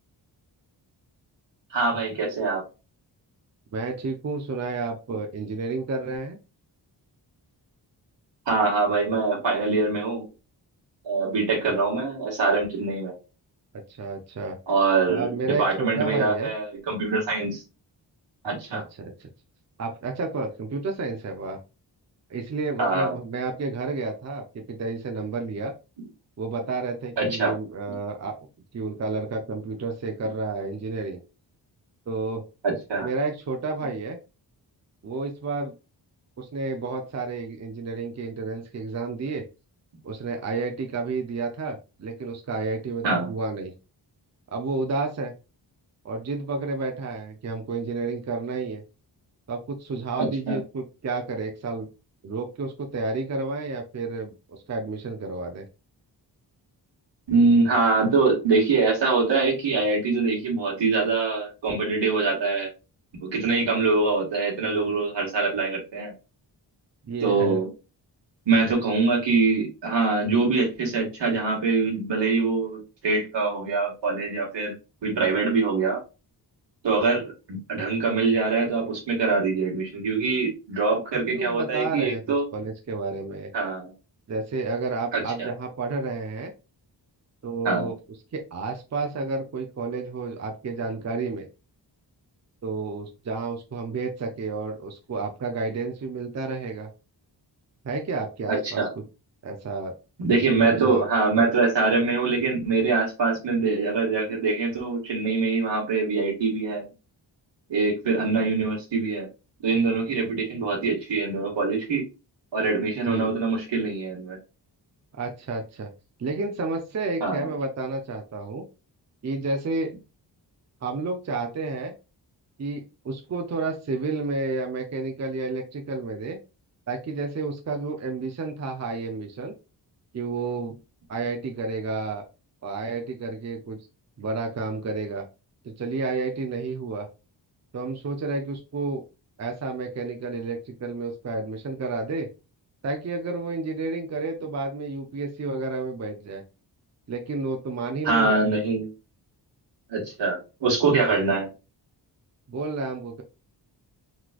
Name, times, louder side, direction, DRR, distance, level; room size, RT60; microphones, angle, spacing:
voice 1, 1.7-2.6 8.5-10.2 11.0-13.1 14.7-17.6 18.4-18.8 22.8-23.2 27.2-27.5 32.6-33.1 43.0-43.3 50.5-50.6 57.3-62.7 63.2-66.1 67.2-67.7 68.5-74.7 75.0-76.0 76.8-82.5 83.5-83.9 85.1-85.5 87.6-87.9 98.5-98.9 100.2-106.8 107.7-109.3 109.6-112.0 112.5-114.4 117.2-117.5 148.0-148.9 149.9-151.5, right 4 dB, 80° right, -1 dB, 1.9 m, -24 dB
voice 2, 3.7-6.4 14.0-14.6 15.1-16.5 18.7-19.3 19.8-21.6 22.3-25.7 26.4-28.4 28.7-31.2 32.1-32.4 33.0-34.2 35.0-35.7 36.4-39.4 40.0-43.7 44.5-45.3 46.0-48.8 49.5-51.9 52.2-55.7 67.1-67.6 81.3-82.2 82.5-83.5 84.3-86.5 87.4-87.9 88.3-91.5 92.6-96.9 97.8-98.8 99.4-100.0 100.7-101.0 113.0-113.3 115.1-115.9 116.2-118.6 119.2-119.9 120.8-121.9 122.6-126.4 126.9-129.5 130.1-130.8 131.1-132.2 132.6-133.8 134.2-135.2 135.6-137.1 137.7-139.0 139.4-142.3 142.8-146.4 147.1-148.5 152.5-153.2, right 3 dB, 40° right, 3 dB, 0.6 m, -30 dB
4.0 x 3.1 x 2.4 m, 0.30 s
wide cardioid pair, 125°, 43 cm